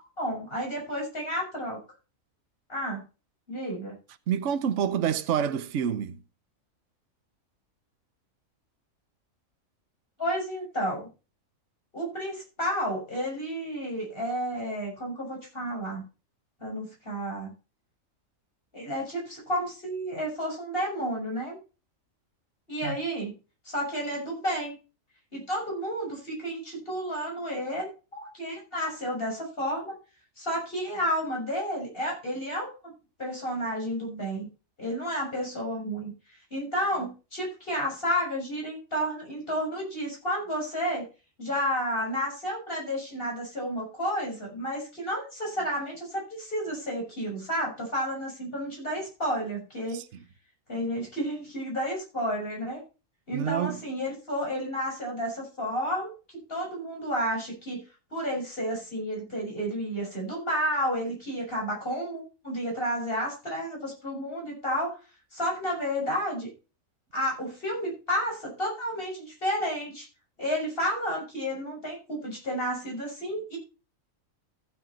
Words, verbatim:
Bom, aí depois tem a troca. Ah, diga. Me conta um pouco da história do filme. Pois então, o principal, ele é. Como que eu vou te falar? Pra não ficar. Ele é tipo se- como se ele fosse um demônio, né? E aí, só que ele é do bem. E todo mundo fica intitulando ele porque nasceu dessa forma. Só que a alma dele, é, ele é um personagem do bem. Ele não é uma pessoa ruim. Então, tipo que a saga gira em torno, em torno disso. Quando você já nasceu predestinado a ser uma coisa, mas que não necessariamente você precisa ser aquilo, sabe? Tô falando assim para não te dar spoiler, porque Sim. tem gente que, que dá spoiler, né? Então, Não, assim, ele foi, ele nasceu dessa forma que todo mundo acha que por ele ser assim, ele, teria, ele ia ser do mal, ele que ia acabar com o mundo, ia trazer as trevas para o mundo e tal. Só que, na verdade, a- o filme passa totalmente diferente. Ele falando que ele não tem culpa de ter nascido assim e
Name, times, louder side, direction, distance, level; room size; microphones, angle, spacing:
voice 1, 0.2-1.8 2.7-3.0 3.5-3.9 10.2-11.1 11.9-16.0 16.6-17.5 18.7-21.6 22.7-23.3 23.7-24.8 25.3-29.9 30.4-32.7 33.2-34.5 34.8-36.1 36.5-41.1 41.4-50.0 50.7-52.8 53.3-56.1 56.5-57.8 58.1-65.0 65.3-66.5 67.1-70.1 70.4-73.6, equal, 45° left, 6.9 m, -31 dB
voice 2, 4.3-6.2 22.8-23.0 49.9-50.2 53.3-53.8, right 8 dB, 65° right, 1.1 m, -28 dB
14.5 x 7.2 x 4.3 m
omnidirectional pair, 1.4 m